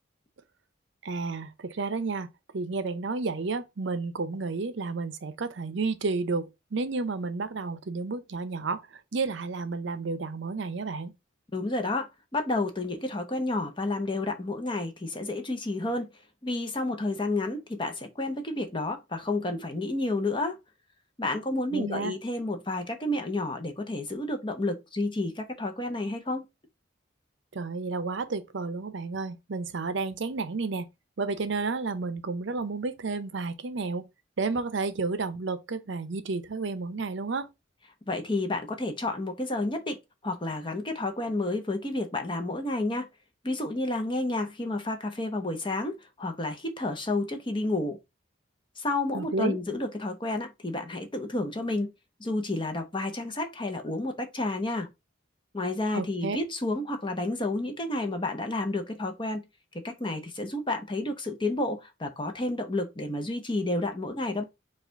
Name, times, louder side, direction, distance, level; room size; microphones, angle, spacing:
voice 1, 1.0-6.4 6.7-11.1 21.7-22.2 27.5-30.9 31.2-34.1 34.4-37.5 49.1-49.6 55.9-56.4, right 4 dB, 70° right, 0.6 m, -31 dB
voice 2, 11.5-16.1 16.4-20.6 21.2-26.4 38.1-40.0 40.2-43.1 43.4-48.0 48.8-51.9 52.2-54.9 55.5-59.4 59.7-64.4, left 2 dB, 25° left, 0.8 m, -30 dB
4.7 x 2.4 x 4.5 m
head